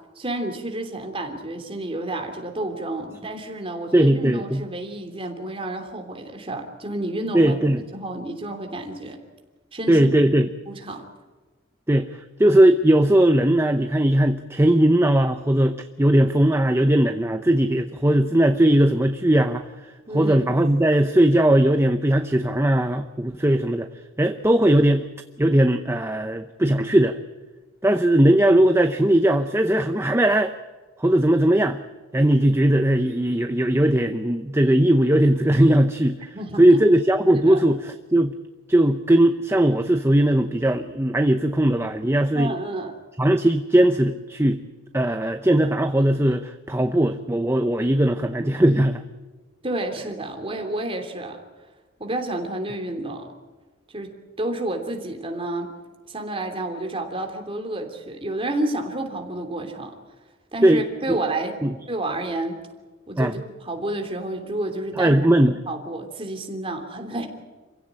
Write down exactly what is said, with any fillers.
虽然你去之前感觉心里有点这个斗争，但是呢，我觉得对运动是对对唯一一件不会让人后悔的事儿。就是你运动回来了对对之后，你就是会感觉身心对对对舒畅。对，就是有时候人呢，你看一看天阴了啊，或者有点风啊，有点冷啊，自己或者正在追一个什么剧啊，或者哪嗯，怕是在睡觉有点不想起床啊，午睡什么的，哎，都会有点有点呃不想去的。但是人家如果在群里叫谁谁怎么还没来，或者怎么怎么样，哎，你就觉得呃有有有点这个义务，有点责任要去，所以这个相互督促就就跟像我是属于那种比较难以自控的吧。你要是嗯嗯，长期坚持去呃健身房或者是跑步，我我我一个人很难坚持下来。对，是的，我也我也是，我比较喜欢团队运动，就是都是我自己的呢，相对来讲我就找不到太多乐趣。有的人很享受跑步的过程，但是对，对我来，嗯对我而言，我就觉得啊，跑步的时候，如果就是单太纯闷了。跑步，刺激心脏很累。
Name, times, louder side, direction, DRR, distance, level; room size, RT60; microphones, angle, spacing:
voice 1, 0.2-7.6 7.9-9.2 9.7-10.1 10.7-11.0 20.1-20.5 36.3-36.9 37.3-37.6 42.3-42.9 49.6-51.4 52.0-53.3 53.9-55.7 56.1-59.9 60.5-61.5 61.9-62.6 63.1-65.2 65.7-67.3, right 1 dB, 30° right, 4 dB, 3.2 m, -30 dB
voice 2, 3.9-4.6 7.3-7.8 9.9-10.5 11.9-12.1 12.4-19.7 20.1-23.9 24.2-25.1 25.4-27.2 27.8-30.5 31.0-31.8 32.1-36.3 36.6-38.3 38.7-42.5 43.2-44.6 44.9-49.0 60.6-60.8 61.1-61.2 61.6-61.8 63.2-63.4 65.0-65.5, right 1 dB, 15° right, 7 dB, 0.8 m, -19 dB
27.5 x 16.0 x 9.0 m, 1.3 s
head